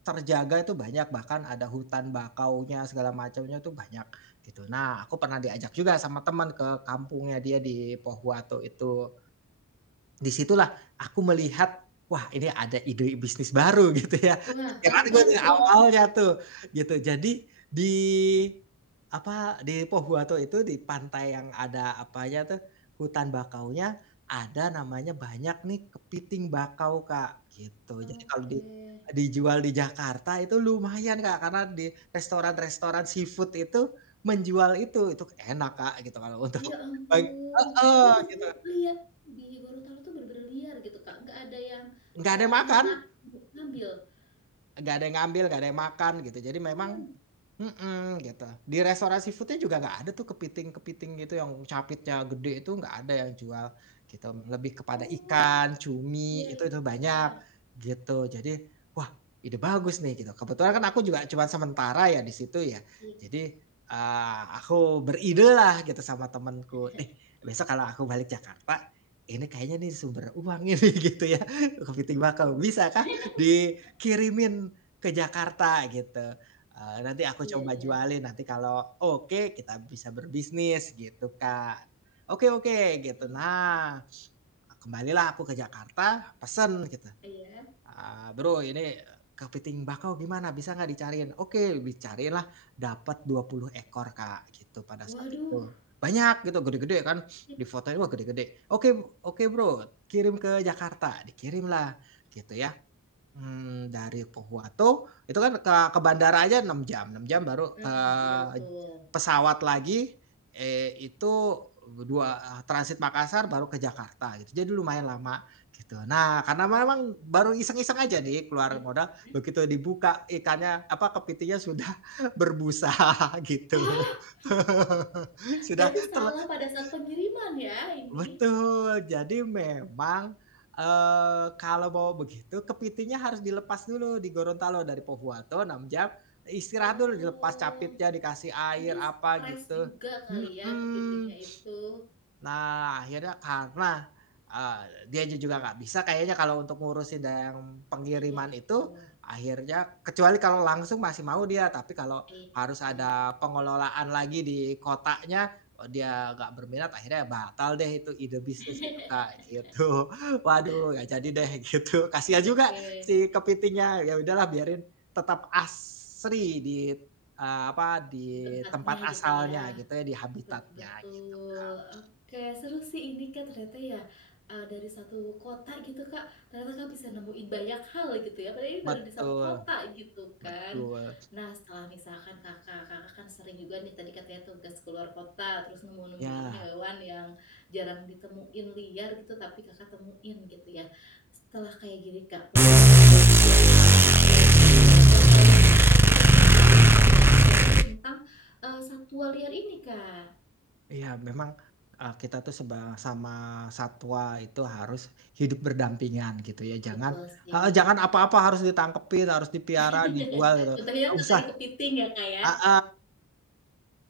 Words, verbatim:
terjaga itu banyak, bahkan ada hutan bakaunya segala macamnya tuh banyak gitu. Nah, aku pernah diajak juga sama teman ke kampungnya dia di Pohuwato itu. Di situlah aku melihat, wah ini ada ide bisnis baru gitu ya. Wah, Yang ada gue bagus dong. awalnya tuh gitu. Jadi di apa di Pohuwato itu di pantai yang ada apanya tuh hutan bakaunya ada namanya banyak nih kepiting bakau Kak gitu. Jadi kalau di Oke. dijual di Jakarta itu lumayan Kak karena di restoran-restoran seafood itu menjual itu, itu enak Kak gitu kalau untuk Ya bag ampun, heeh, itu gitu. tuh liar di Gorontalo tuh bener-bener liar gitu, Kak, nggak ada yang, Nggak ada yang eee, makan. berani untuk ngambil. Nggak ada yang ngambil, nggak ada yang makan gitu. Jadi memang Oh. mhm, gitu. Di restoran seafood-nya juga nggak ada tuh kepiting-kepiting gitu yang capitnya gede itu nggak ada yang jual gitu. Lebih kepada Oh, ikan, cumi, iya itu itu banyak iya. gitu. Jadi, wah ide bagus nih gitu. Kebetulan kan aku juga cuman sementara ya di situ ya. Iya. Jadi, eee, aku beridelah gitu sama temenku, "Nih besok kalau aku balik Jakarta, ini kayaknya nih sumber uang ini," gitu ya, kepiting bakau. "Bisakah dikirimin ke Jakarta?" Gitu. Eee, "Nanti aku Iya coba iya. jualin, nanti kalau oke kita bisa berbisnis," gitu Kak. "Oke oke," gitu. Nah, kembalilah aku ke Jakarta, pesen gitu. Iya. Eee, "Bro ini kepiting bakau gimana, bisa nggak dicariin?" Oke, dicariinlah, dapat dua puluh ekor Kak, gitu pada saat Waduh. itu. Banyak gitu, gede-gede kan, I difotoin, wah gede-gede. "Oke oke Bro, kirim ke Jakarta." Dikirimlah gitu ya. Mmm, dari Pohuwato itu kan ke ke bandara aja enam jam, enam jam baru, Mhm, iya eee, betul. pesawat lagi, eee, itu dua eee, transit Makassar baru ke Jakarta gitu. Jadi lumayan lama gitu. Nah, karena memang baru iseng-iseng aja nih keluar modal, begitu dibuka ikannya apa, kepitingnya sudah berbusa gitu. Ah! Sudah Berarti tel salah pada saat pengiriman ya ini? Betul, jadi memang, eee, kalau mau begitu kepitingnya harus dilepas dulu di Gorontalo dari Pohuwato enam jam, istirahat dulu, dilepas Oh, capitnya, dikasih air jadi apa stres gitu juga kali ya mhm. kepitingnya itu? Nah, akhirnya karena, eee, dianya juga nggak bisa kayaknya kalau untuk ngurusin yang Iya pengiriman itu, betul. akhirnya kecuali kalau langsung masih mau dia, tapi kalau harus Iya. ada pengelolaan lagi di kotanya, oh dia nggak berminat, akhirnya batal deh itu ide bisnis itu Kak, gitu. Waduh nggak jadi deh gitu, kasihan juga Oke. si kepitingnya. Ya udahlah biarin tetap asri di, eee, apa, di Tempatnya tempat gitu asalnya ya? gitu ya, di Betul habitatnya gitu betul. Kak. Oke, seru sih ini Kak ternyata ya, eee, dari satu kota gitu Kak, ternyata Kakak bisa nemuin banyak hal gitu ya, padahal ini baru di satu Betul. kota gitu kan. Betul. Nah, setelah misalkan Kakak Kakak kan sering juga nih tadi katanya tugas ke luar kota, terus nemu-nemuin Ya. hewan yang jarang ditemuin liar gitu, tapi Kakak temuin gitu ya. Setelah kayak gini Kak, udah beberapa kali gagal nih untuk mempelajari tentang, eee, satwa liar ini Kak. Iya memang, eee, kita tuh seba sama satwa itu harus hidup berdampingan gitu ya. Jangan Betul heeh, sih. jangan apa-apa harus ditangkepin, harus dipiara, dijual gitu, Contohnya nggak tuh usah. tadi kepiting ya Kak ya? Heeh.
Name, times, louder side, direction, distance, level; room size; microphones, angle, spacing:
voice 1, 0.1-4.0 4.6-9.1 10.2-11.8 12.1-14.5 14.8-17.4 17.7-18.5 19.1-22.6 23.0-24.0 24.3-25.8 26.1-28.6 29.1-33.9 34.2-36.6 37.1-37.3 37.5-38.5 42.2-43.0 44.8-47.0 47.6-53.7 54.2-57.4 57.8-58.6 59.0-59.1 59.4-62.8 63.2-63.5 63.9-67.1 67.4-68.8 69.3-73.1 73.4-73.7 74.0-74.7 75.0-76.4 76.7-81.8 82.3-84.3 84.8-86.9 87.9-89.0 89.4-92.5 92.8-94.4 94.9-95.1 95.5-95.7 96.0-99.9 100.1-101.9 102.5-102.7 103.4-108.7 109.1-110.1 110.5-115.4 115.9-124.0 124.5-125.9 126.2-126.3 128.1-130.4 130.8-136.1 136.5-139.4 139.7-139.9 140.3-141.6 142.4-144.1 144.5-148.9 149.2-152.2 152.5-158.6 159.1-164.8 165.2-165.9 166.2-167.0 167.4-171.0 171.6-171.7 178.9-179.6 180.4-181.1 186.2-186.7 200.9-201.5 202.0-205.1 205.4-207.2 207.5-210.8 211.1-211.4 212.4-212.8, right 6 dB, 60° right, 0.6 m, -27 dB
voice 2, 14.5-15.6 28.0-29.0 36.5-37.7 38.0-38.9 39.3-41.9 42.3-43.0 43.5-44.0 46.6-47.1 55.0-55.5 56.3-56.7 57.0-57.4 63.0-63.1 66.8-67.0 73.0-73.3 77.4-78.0 83.2-83.3 87.2-87.7 95.1-95.7 98.0-98.1 107.8-109.0 119.2-119.3 123.7-124.2 125.5-128.4 136.8-138.0 138.8-139.0 139.4-142.0 148.2-148.4 148.7-149.0 152.3-152.4 152.8-153.1 158.6-159.3 160.7-160.8 162.4-163.0 168.4-169.8 170.7-172.0 172.3-191.2 191.5-200.3 206.8-207.8 209.8-212.5, left 1 dB, 35° left, 5.3 m, -37 dB
sound 1, 192.6-197.9, right 1 dB, 10° right, 0.6 m, -15 dB
19.0 x 10.0 x 3.2 m
head